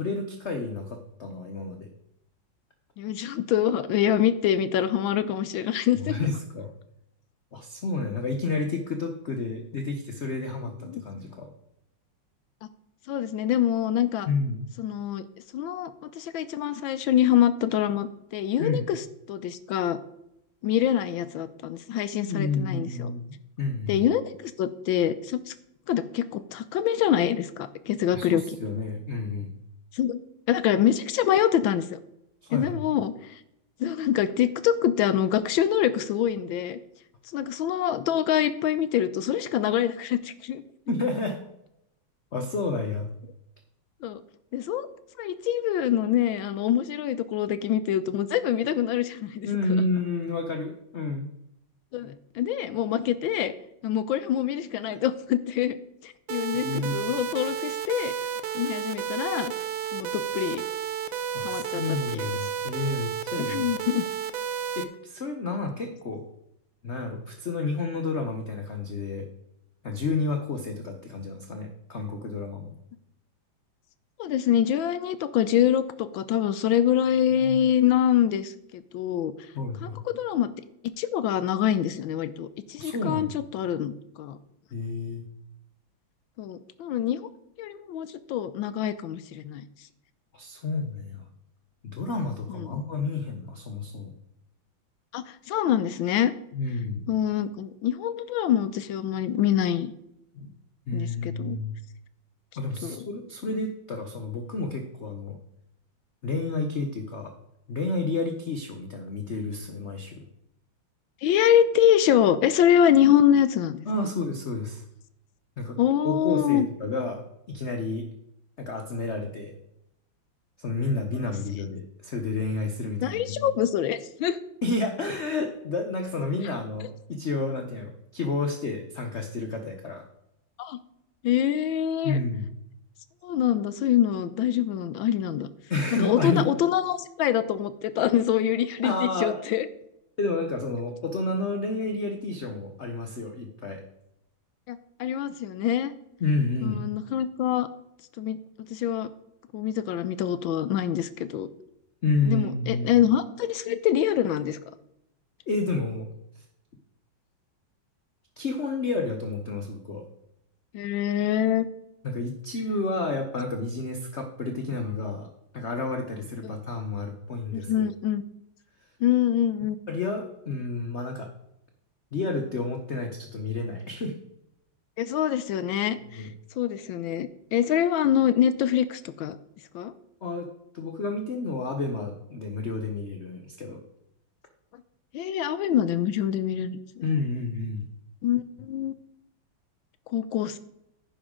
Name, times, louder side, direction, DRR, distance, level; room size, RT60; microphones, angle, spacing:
voice 1, 0.0-1.9 6.0-6.7 7.5-11.5 14.3-14.6 18.6-18.9 22.2-24.0 28.1-29.5 32.4-32.8 40.9-41.4 42.3-43.1 49.4-51.3 56.5-57.0 61.3-63.7 64.8-66.3 66.8-69.3 69.8-72.8 77.3-77.7 79.5-80.0 82.8-83.3 84.7-85.3 90.3-91.2 91.8-94.1 96.5-97.0 100.3-100.5 100.9-101.8 102.6-105.4 106.2-107.3 107.7-110.2 113.9-114.8 115.6-115.8 116.0-117.2 117.5-118.1 118.6-119.6 120.6-123.5 124.6-130.0 132.0-132.5 135.7-136.5 138.8-139.4 140.2-143.8 146.2-146.8 152.0-152.9 155.5-156.1 158.4-160.1 162.0-165.3 165.5-167.9 169.9-171.3 172.1-174.2 176.1-176.3 180.2-180.5 180.7-183.8 187.0-187.9, left 3 dB, 50° left, 5 dB, 0.8 m, -30 dB
voice 2, 3.0-6.2 10.8-11.0 13.1-14.3 14.8-15.2 15.5-19.0 19.3-20.0 20.6-23.1 23.9-25.5 25.9-28.4 29.9-30.2 30.5-32.0 32.5-33.1 33.8-36.8 37.3-40.6 44.0-44.2 44.5-44.9 45.2-49.5 51.9-53.5 53.8-55.7 56.0-58.1 58.5-59.5 59.9-60.6 61.4-62.3 63.4-64.0 74.2-79.3 79.8-80.5 81.0-83.9 84.2-84.4 86.4-87.3 87.6-89.6 92.5-92.8 95.1-96.3 97.1-99.9 100.9-101.6 102.8-103.1 111.2-113.9 115.8-116.7 123.0-124.4 130.6-130.8 131.2-132.2 133.2-135.5 136.0-139.7 144.7-145.9 146.6-147.7 148.2-148.4 148.7-149.1 149.5-151.5 152.2-154.6 160.7-161.7 166.4-166.5 167.5-168.2 169.0-169.8 175.0-176.3 176.6-179.4 179.7-179.9 185.1-187.1 188.2-188.9 190.1-190.6, left 10 dB, 80° left, 14 dB, 1.4 m, -25 dB
sound 1, 56.3-64.8, right 8 dB, 80° right, 1.6 m, -32 dB
10.5 x 9.6 x 3.7 m, 0.81 s
omnidirectional pair, 2.2 m